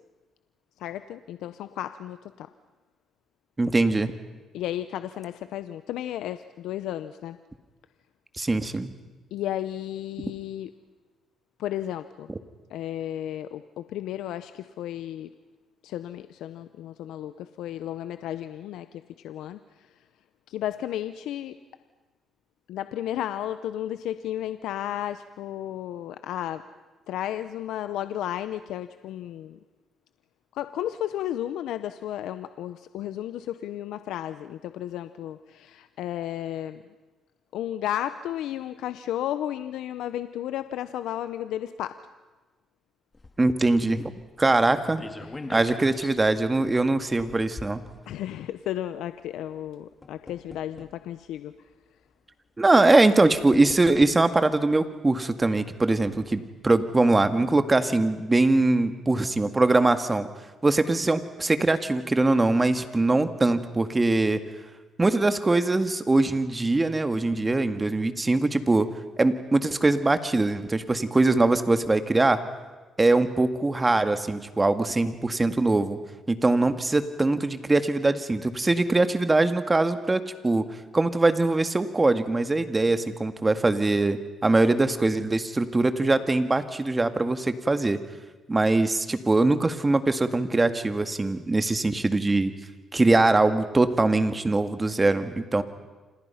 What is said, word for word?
certo? Então são quatro no total. Entendi. E aí cada semestre você faz um. Também é dois anos, né? Sim, sim. E aí, por exemplo, é, o, o primeiro eu acho que foi, se eu não, me, se eu não, não tô maluca, foi longa-metragem um, né? Que é Feature One. Que basicamente, na primeira aula, todo mundo tinha que inventar, tipo, ah, traz uma logline, que é tipo um... Como se fosse um resumo, né, da sua, é uma, o, o resumo do seu filme em uma frase. Então, por exemplo, é, um gato e um cachorro indo em uma aventura para salvar o amigo deles, pato. Entendi. Caraca, haja criatividade. Eu não, eu não sirvo para isso, não. Você não a, a criatividade não tá contigo. Não, é, então, tipo, isso, isso é uma parada do meu curso também, que, por exemplo, que, pro- vamos lá, vamos colocar assim, bem por cima, programação. Você precisa ser, um- ser criativo, querendo ou não, mas, tipo, não tanto, porque muitas das coisas, hoje em dia, né, hoje em dia, em dois mil e vinte e cinco, tipo, é muitas coisas batidas. Então, tipo assim, coisas novas que você vai criar é um pouco raro, assim, tipo, algo cem por cento novo. Então, não precisa tanto de criatividade, sim. Tu precisa de criatividade, no caso, para, tipo, como tu vai desenvolver seu código, mas a ideia, assim, como tu vai fazer a maioria das coisas da estrutura, tu já tem batido já para você fazer. Mas, tipo, eu nunca fui uma pessoa tão criativa, assim, nesse sentido de criar algo totalmente novo do zero. Então,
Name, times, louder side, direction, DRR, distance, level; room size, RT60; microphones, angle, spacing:
voice 1, 0.8-2.5 4.5-7.4 9.3-10.7 11.6-12.3 12.7-15.3 15.8-18.9 19.2-19.9 20.5-21.5 22.7-26.6 27.1-29.6 30.5-36.8 37.5-41.9 45.2-45.6 48.1-51.5, left 12 dB, 85° left, 11 dB, 0.8 m, -33 dB
voice 2, 3.6-4.1 8.4-8.9 43.4-44.1 44.4-45.0 45.5-47.8 52.6-60.3 60.6-64.4 65.0-68.9 69.2-72.4 73.0-76.0 76.3-80.7 80.9-88.0 88.5-92.5 92.9-95.6, right 2 dB, 20° right, 9 dB, 1.9 m, -22 dB
sound 1, 43.1-48.6 49.5-51.0 51.8-51.9 52.9-53.0 53.3-54.5 55.4-56.5 57.0-57.1 57.3-57.4, left 3 dB, 25° left, 2.0 m, -44 dB
29.5 x 26.5 x 5.8 m, 1.2 s
cardioid pair, 90°, 0 cm